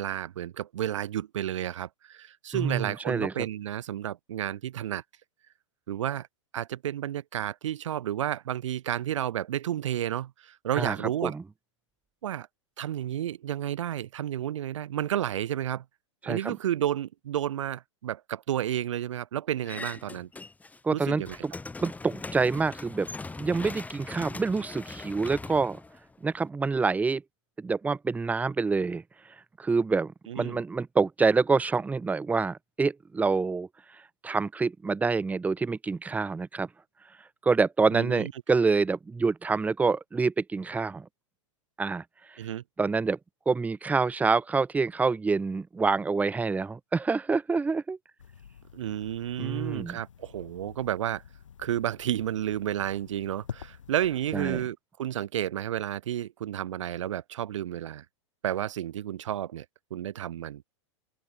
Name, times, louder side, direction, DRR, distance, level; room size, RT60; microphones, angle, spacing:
voice 1, 0.0-5.0 5.9-6.3 6.5-11.4 12.2-12.5 12.8-15.8 16.3-20.3 20.9-21.4 30.3-30.6 37.9-38.3 42.4-42.6 48.7-51.2 51.6-58.1 58.4-59.7 59.9-60.6, right 11 dB, 75° right, 0.5 m, -31 dB
voice 2, 2.5-3.3 10.7-11.0 11.2-11.4 16.2-16.6 20.8-21.5 21.8-23.1 23.4-25.8 26.2-27.2 27.6-29.0 29.6-33.7 34.2-36.7 37.4-41.1 41.8-42.4 42.8-43.2 43.5-48.0 49.4-50.0 54.3-54.6, right 4 dB, 10° right, 0.7 m, -27 dB
sound 1, 19.7-20.8 21.1-26.5, left 3 dB, 10° left, 3.0 m, -40 dB
sound 2, 48.2-54.6, left 7 dB, 80° left, 2.9 m, -48 dB
open air
hypercardioid pair, 105°, 16 cm